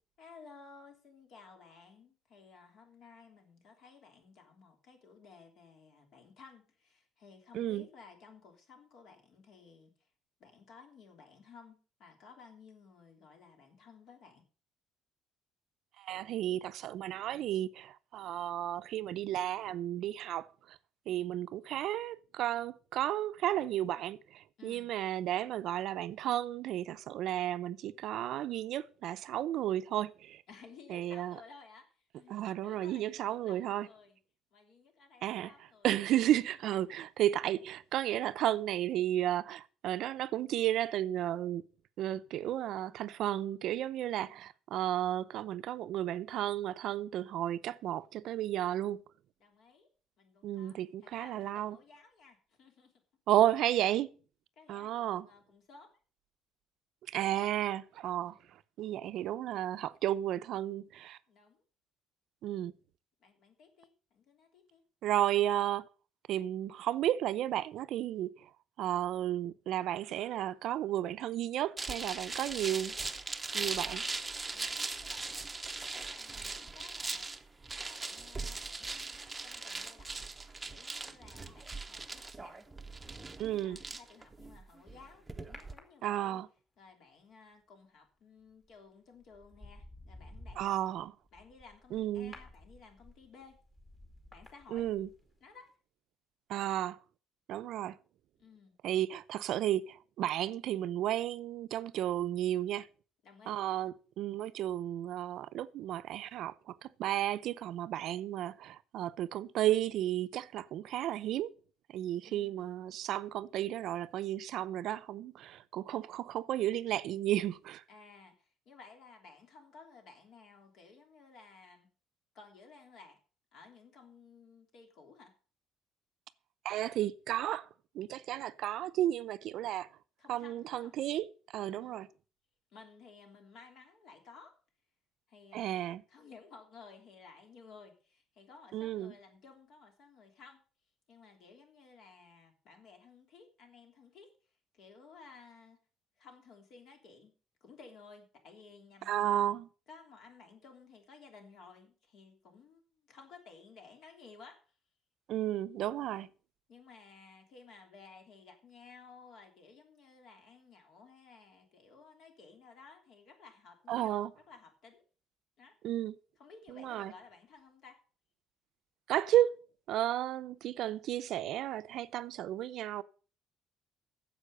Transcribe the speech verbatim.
Hello, xin chào bạn. Thì, à, hôm nay mình có thấy bạn chọn một cái chủ đề về, à, bạn thân. Thì không biết Ừm, là trong cuộc sống của bạn thì bạn có nhiều bạn không? Và có bao nhiêu người, gọi là, bạn thân với bạn? à, thì thật sự mà nói thì, ờ, khi mà đi làm, đi học thì mình cũng khá co có khá là nhiều bạn, nhưng Ừm, mà để mà gọi là bạn thân thì thật sự là mình chỉ có duy nhất là sáu người thôi. duy nhất Thì, sáu ờ người thôi hả? ờ, đúng rồi, Tưởng duy là nhất duy sáu nhất là người một thôi. người, mà duy nhất ở đây là À, sáu người. ừ, thì tại có nghĩa là thân này thì, ờ, ờ, nó nó cũng chia ra từng, ờ, ờ, kiểu, ờ, thành phần, kiểu, giống như là, ờ, con mình có một người bạn thân mà thân từ hồi cấp một cho tới bây giờ luôn. Đồng ý, mình cũng Ừm, có, thì cũng mà khá là là từ lâu. mẫu giáo nha. Ồ, hay vậy! Có nghĩa là cùng, Ờ, ờ, cùng xóm á. à, ờ, như vậy thì đúng là học chung rồi thân. Đúng, Ừm. bạn bạn tiếp đi, bạn cứ nói tiếp đi. Rồi, ờ, thì hông biết là với bạn á thì, ờ, là bạn sẽ là có một người bạn thân duy nhất hay là bạn có nhiều nhiều bạn? Mình cũng giống như bạn á, kiểu là, mình cũng có là có bạn, ờ, bạn thân á trong từng giai đoạn, kiểu như là, bạn hồi tiểu học nè, ừm, Ừm, không phải tiểu học nhưng mà hồi mẫu giáo cũng giống như bạn luôn. ờ, Rồi bạn, a, cùng học, ừm, trường trong trường nè, rồi bạn đại học, ờ, bạn đi làm công ty ừm, A, bạn đi làm công ty B, bạn xã hội, ừm, nó đó. à, đúng rồi. Ừm, Thì thật sự thì bạn thì mình quen trong trường nhiều nha. đồng ý. Ờ, ừm, môi trường, ờ, lúc mà đại học hoặc cấp ba chứ còn mà bạn mà, ờ, từ công ty thì chắc là cũng khá là hiếm. Tại vì khi mà Ừm, xong công ty đó rồi là coi như xong rồi đó, hông cũng không không không có giữ liên lạc gì nhiều. à, như vậy là bạn không có người bạn nào, kiểu, giống như là, còn giữ liên lạc ở những công ty cũ hả? À, thì có, chắc chắn là có chứ nhưng mà, kiểu là, Không thân, không đúng thân hông? thiết. Ờ, đúng Ừm, rồi. mình thì, à, mình may mắn lại có, thì, à, À, không những một người thì lại nhiều người, thì có một số ừm, người làm chung, có một số người không. Nhưng mà, kiểu, giống như là, bạn bè thân thiết, anh em thân thiết, kiểu, a, không thường xuyên nói chuyện, cũng tùy người, tại vì nhà mình, à, ờ, có một anh bạn chung thì có gia đình rồi, thì cũng không có tiện để nói nhiều á. ừm, đúng rồi. Nhưng mà khi mà về thì gặp nhau, rồi, kiểu, giống như là, ăn nhậu hay là, kiểu, nói chuyện đâu đó thì rất là hợp Ờ, nhau, rất là hợp tính. Đó, ừm, không biết như đúng vậy có được rồi. gọi là bạn thân hông ta? Có chứ, ờ, chỉ cần chia sẻ và hay tâm sự với nhau.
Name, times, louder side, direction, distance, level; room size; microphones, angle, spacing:
voice 1, 0.2-10.1 10.4-14.5 24.6-24.9 30.5-32.3 32.6-34.2 34.5-35.9 44.0-44.5 49.4-49.9 50.2-53.0 54.6-55.9 58.2-58.5 61.3-61.6 63.2-64.8 73.7-74.1 74.5-75.4 75.8-77.3 77.8-80.3 80.7-82.6 83.6-86.4 86.8-90.7 91.3-93.6 94.3-94.9 95.4-95.7 98.4-98.7 103.2-103.6 112.2-112.7 117.9-121.9 122.3-123.2 123.5-125.3 130.2-130.9 131.6-132.0 132.7-134.5 135.3-135.8 136.1-140.6 141.1-144.3 144.7-145.8 146.2-147.3 147.6-149.6 149.9-154.8 156.7-165.0 165.6-165.8 166.4-168.0, left 5 dB, 55° left, 3.1 m, -56 dB
voice 2, 7.5-7.9 16.0-20.8 21.1-30.4 30.9-31.4 32.3-33.9 35.2-35.5 35.8-41.6 42.0-49.0 50.4-51.8 53.3-54.1 54.7-55.3 57.1-58.4 58.8-61.2 62.4-62.7 65.0-65.8 66.3-68.5 68.8-72.9 73.5-74.0 83.4-83.8 86.0-86.5 90.6-91.1 91.9-92.3 94.7-95.1 96.5-97.0 97.5-98.0 98.8-102.9 103.5-111.5 111.9-117.8 126.6-127.7 127.9-129.9 130.3-131.3 131.5-132.1 135.5-136.0 138.7-139.1 149.1-149.7 155.3-156.3 163.9-164.3 165.8-166.1 166.7-167.1 169.1-169.5 169.9-173.0, right 12 dB, 60° right, 0.6 m, -33 dB
sound 1, 71.8-85.7, right 3 dB, 10° right, 0.8 m, -40 dB
sound 2, 85.5-86.6 88.4-88.7 89.2-95.4 95.7-95.8, left 1 dB, 20° left, 2.3 m, -54 dB
9.9 x 7.6 x 6.6 m
cardioid pair, 160°, 0 cm